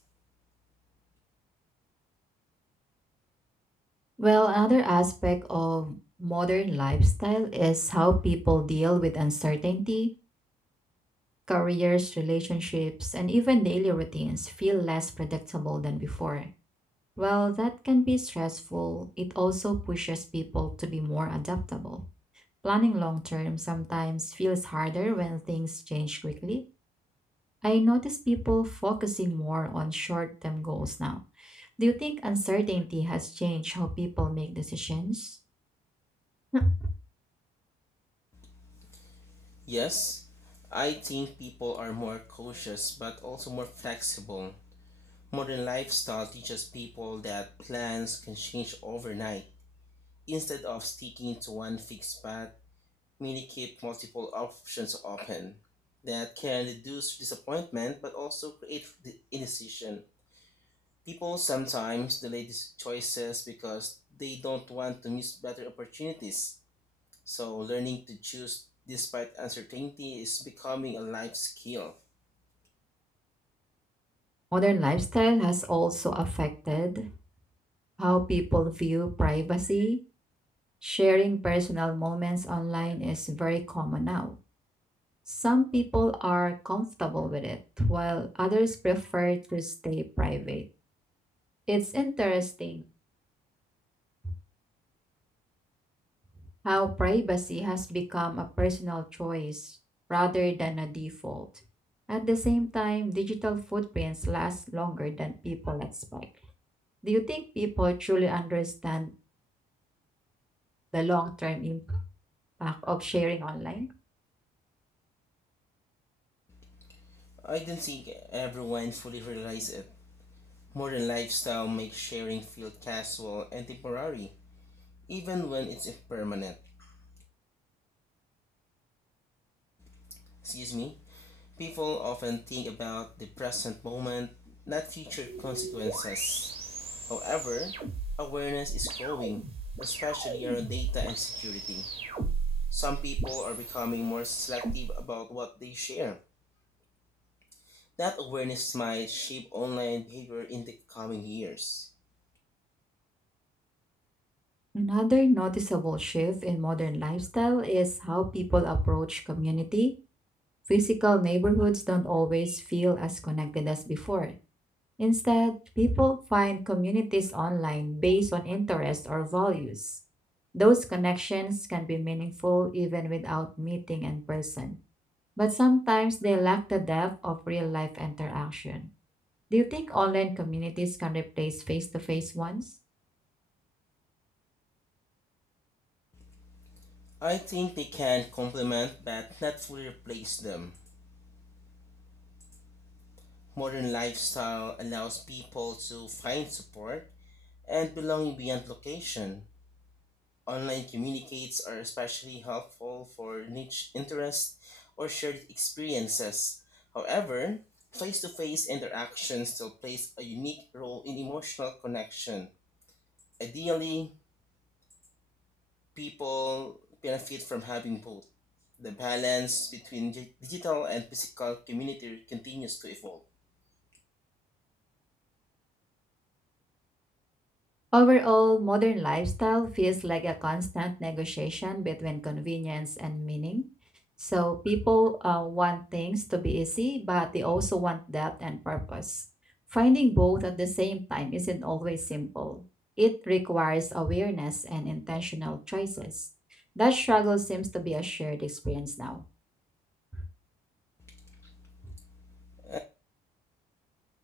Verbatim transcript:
Well, another aspect of modern lifestyle is how people deal with uncertainty. Careers, relationships, and even daily routines feel less predictable than before. While that can be stressful, it also pushes people to be more adaptable. Planning long term sometimes feels harder when things change quickly. I notice people focusing more on short term goals now. Do you think uncertainty has changed how people make decisions? Yes, I think people are more cautious but also more flexible. Modern lifestyle teaches people that plans can change overnight. Instead of sticking to one fixed path, many keep multiple options open. That can reduce disappointment but also create the indecision. People sometimes delay these choices because they don't want to miss better opportunities. So, learning to choose despite uncertainty is becoming a life skill. Modern lifestyle has also affected how people view privacy. Sharing personal moments online is very common now. Some people are comfortable with it, while others prefer to stay private. It's interesting how privacy has become a personal choice rather than a default. At the same time, digital footprints last longer than people expect. Do you think people truly understand the long term impact of sharing online? I don't think everyone fully realizes it. Modern lifestyle makes sharing feel casual and temporary, even when it's impermanent. Excuse me. People often think about the present moment, not future consequences. However, awareness is growing, especially around data and security. Some people are becoming more selective about what they share. That awareness might shape online behavior in the coming years. Another noticeable shift in modern lifestyle is how people approach community. Physical neighborhoods don't always feel as connected as before. Instead, people find communities online based on interest or values. Those connections can be meaningful even without meeting in person. But sometimes they lack the depth of real life interaction. Do you think online communities can replace face to face ones? I think they can complement but not fully replace them. Modern lifestyle allows people to find support and belonging beyond location. Online communicates are especially helpful for niche interests or shared experiences. However, face to face interaction still plays a unique role in emotional connection. Ideally, people benefit from having both. The balance between di- digital and physical community continues to evolve. Overall, modern lifestyle feels like a constant negotiation between convenience and meaning. So people uh, want things to be easy, but they also want depth and purpose. Finding both at the same time isn't always simple. It requires awareness and intentional choices. That struggle seems to be a shared experience now.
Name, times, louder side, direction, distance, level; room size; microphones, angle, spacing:
voice 1, 4.2-5.9 6.2-10.1 11.5-16.5 17.2-22.0 22.6-26.6 27.6-35.4 36.5-36.7 74.5-77.1 78.0-80.0 80.8-84.3 85.3-90.6 91.7-92.8 96.6-99.8 100.1-101.4 102.1-106.2 107.0-109.1 110.9-112.0 112.6-113.9 154.7-159.9 160.7-164.3 165.0-169.9 170.5-174.8 175.4-178.8 179.5-182.6 227.9-233.6 234.2-239.2 239.7-242.6 243.0-246.2 246.8-249.2, equal, 5° right, 0.8 m, -28 dB
voice 2, 38.9-39.3 39.6-44.6 45.1-49.5 50.3-52.5 53.2-55.5 56.0-60.0 60.3-60.5 61.1-66.5 67.3-71.9 116.9-119.8 120.7-124.3 125.1-126.9 130.4-134.3 134.7-137.7 138.2-139.4 139.8-141.8 142.7-146.2 147.7-151.9 186.8-186.9 187.2-190.8 193.5-197.4 197.7-199.4 200.5-207.6 207.9-212.5 213.4-214.1 216.0-216.8 217.0-218.2 218.8-223.2 251.4-251.5 252.6-252.8, left 2 dB, 15° left, 0.4 m, -35 dB
sound 1, 135.3-145.0, right 4 dB, 35° right, 0.8 m, -35 dB
6.1 x 2.8 x 2.5 m
cardioid pair, 110°, 17 cm